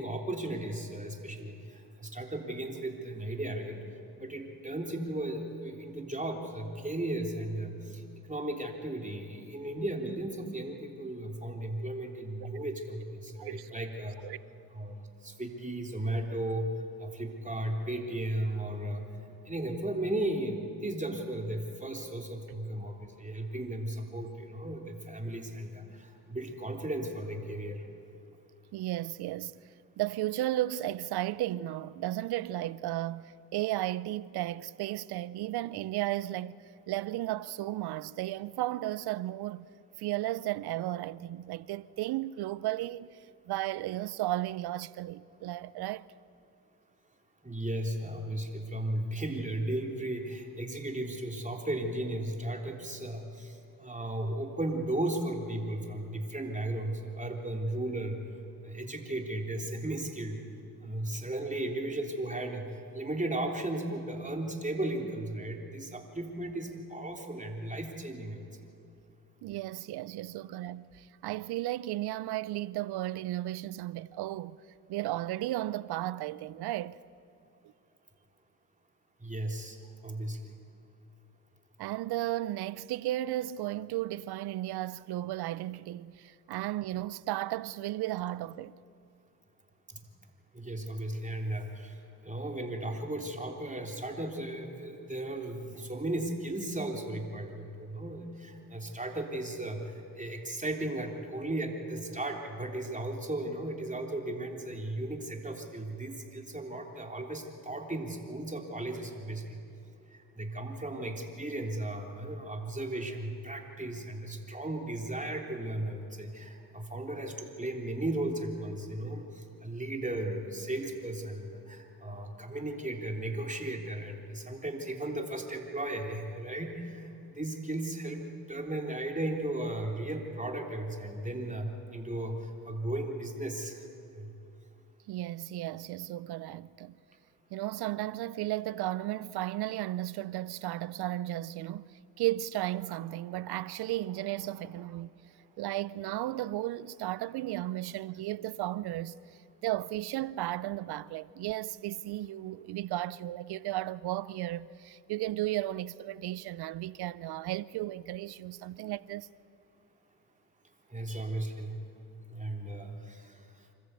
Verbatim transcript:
opportunities, uh, especially a startup begins with an idea, right? But it turns into a, into jobs, uh, careers, and uh, economic activity. In India, millions of young people uh, found employment in new age companies, right? Like uh, uh, Swiggy, Zomato, uh, Flipkart, Paytm, or uh, anything. For many, these jobs were their first source of income, obviously, helping them support, you know, their families and uh, build confidence for their career. Yes, yes. The future looks exciting now, doesn't it? Like uh, A I, deep tech, space tech, even India is like leveling up so much. The young founders are more fearless than ever, I think. Like they think globally while you know solving logically, like, right? Yes, obviously, from del- delivery executives to software engineers, startups uh, uh, open doors for people from different backgrounds, urban, rural, educated, semi-skilled. Uh, suddenly, individuals who had limited options could earn stable incomes, right? This upliftment is powerful and life-changing, I would say. Yes, yes, you're so correct. I feel like India might lead the world in innovation someday. Oh, we're already on the path, I think, right? Yes, obviously. And the next decade is going to define India's global identity. And, you know, startups will be the heart of it. Yes, obviously, and uh, you know when we talk about start, uh, startups, uh, there are so many skills also required. Right? You know, a startup is uh, exciting at only at the start, but is also you know it is also demands a unique set of skills. These skills are not uh, always taught in schools or colleges, obviously. They come from experience, uh, you know, observation, practice, and a strong desire to learn. I would say a founder has to play many roles at once. You know, a leader, salesperson, uh, communicator, negotiator, and sometimes even the first employee. Right? These skills help turn an idea into a real product, I would say, and then uh, into a, a growing business. Yes, yes, you're so correct. You know, sometimes I feel like the government finally understood that startups aren't just, you know, kids trying something, but actually engineers of economy. Like now, the whole Startup India mission gave the founders the official pat on the back. Like, yes, we see you, we got you. Like, you got to work here, you can do your own experimentation, and we can uh, help you, encourage you, something like this. Yes, obviously, and. Uh,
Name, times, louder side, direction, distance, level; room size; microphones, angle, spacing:
voice 1, 0.0-3.8 4.2-8.0 8.3-14.2 14.7-16.7 17.0-19.1 19.4-27.8 47.4-58.2 58.6-60.5 60.8-68.4 79.2-79.8 80.0-80.6 89.9-90.0 90.5-92.0 92.2-109.6 110.4-133.8 134.1-134.3 160.9-161.8 162.3-163.4, right 1 dB, 20° right, 3.6 m, -35 dB
voice 2, 13.4-13.7 14.2-14.4 28.7-29.6 30.0-33.2 33.5-36.6 36.9-39.7 40.0-43.1 43.5-46.1 69.4-74.6 74.9-77.0 81.8-88.7 135.1-136.9 137.5-145.1 145.6-149.1 149.6-159.3, right 15 dB, 80° right, 0.6 m, -34 dB
25.5 x 14.0 x 8.4 m
supercardioid pair, 50°, 38 cm